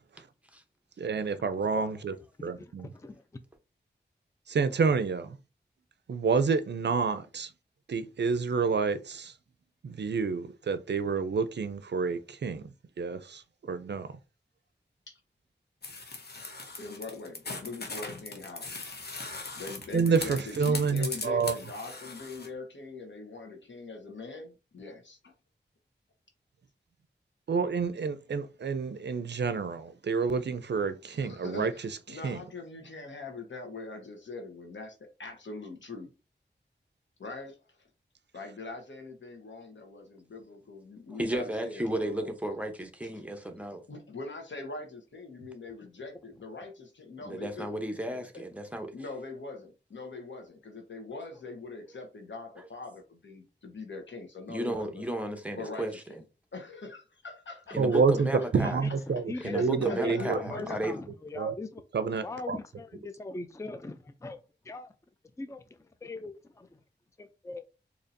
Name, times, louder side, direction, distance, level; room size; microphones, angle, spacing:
voice 1, 1.0-2.1 2.4-2.9 4.5-5.4 6.1-7.5 7.9-9.3 9.8-12.6 13.0-13.4 13.7-14.1 19.9-21.6 27.5-31.7 32.2-32.4 57.8-60.4 61.4-61.5 61.9-62.6, right 5 dB, 70° right, 0.5 m, -28 dB
voice 2, 2.4-3.4 45.8-45.9 58.6-61.8 62.2-64.4 64.6-64.9 65.4-66.8 67.2-67.6, left 3 dB, 15° left, 0.4 m, -40 dB
sound 1, 15.8-22.5, left 3 dB, 60° left, 0.9 m, -40 dB
voice 3, 16.8-18.7 19.5-25.3 31.0-36.1 37.2-37.6 38.3-42.3 43.9-47.7 48.1-48.4 48.9-55.0 55.6-56.2 56.5-58.2 58.9-59.0 59.3-60.8, left 3 dB, 85° left, 1.1 m, -42 dB
voice 4, 41.1-43.8 47.2-48.9 54.5-56.0 57.7-58.8 59.4-61.0, right 1 dB, 5° right, 0.8 m, -33 dB
4.1 x 2.8 x 2.6 m
wide cardioid pair, 65°, 19 cm